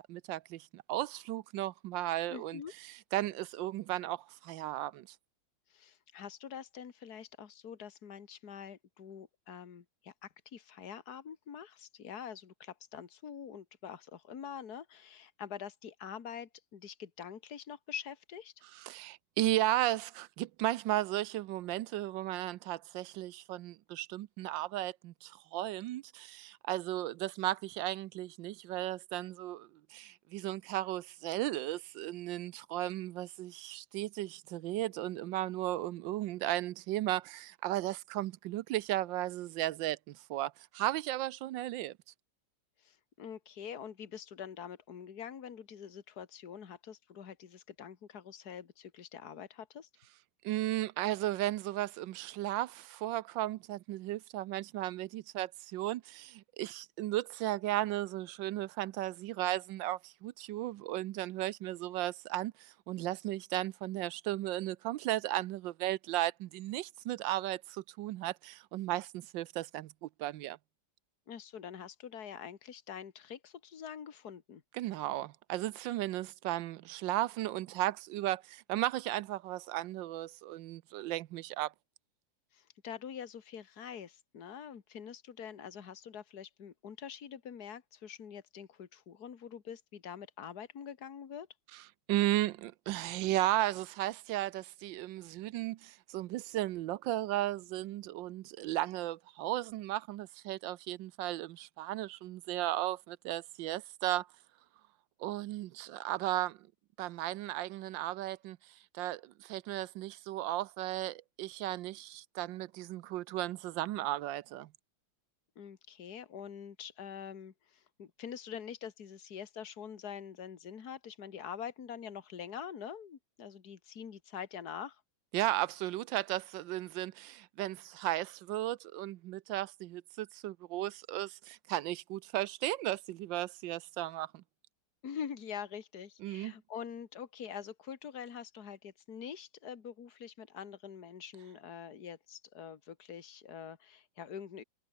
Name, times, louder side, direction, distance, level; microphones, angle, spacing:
voice 1, 0.0-5.1 18.8-42.0 50.4-70.6 74.7-81.7 92.1-104.3 105.2-106.7 107.0-108.6 108.9-114.7 125.3-134.4 136.2-136.5, right 15 dB, 75° right, 1.2 m, -35 dB
voice 2, 2.3-2.7 5.7-18.7 42.8-49.9 71.3-74.6 82.5-91.5 115.6-125.0 135.0-144.6, left 8 dB, 50° left, 2.2 m, -45 dB
omnidirectional pair, 2.2 m